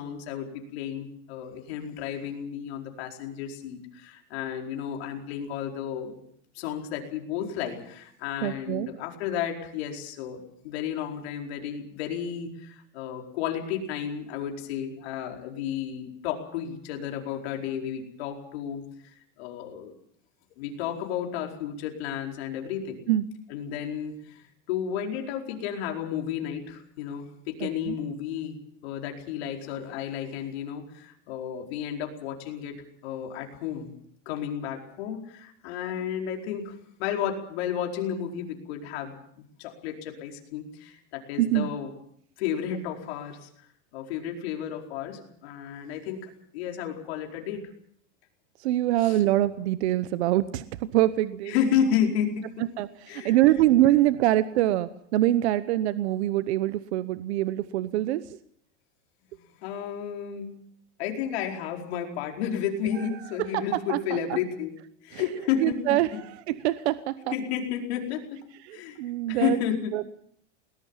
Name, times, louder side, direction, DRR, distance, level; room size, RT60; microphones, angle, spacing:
voice 1, 0.0-6.1 6.5-19.9 20.6-23.0 23.5-32.8 33.0-33.9 34.2-41.9 42.4-43.5 43.9-47.6 49.0-49.2 51.5-52.7 53.1-53.4 59.3-60.6 61.0-64.7 65.0-66.0 67.3-68.4 68.7-69.0 69.3-69.9, left 8 dB, 55° left, 2 dB, 4.8 m, -32 dB
voice 2, 8.4-8.9 23.1-23.3 27.6-28.0 41.4-41.7 48.6-51.5 52.8-58.3 63.4-64.0 65.1-65.2 65.6-67.3 68.7-69.6 69.9-70.1, right 14 dB, 65° right, 14 dB, 1.0 m, -24 dB
21.5 x 19.5 x 7.3 m, 0.66 s
supercardioid pair, 175°, 37 cm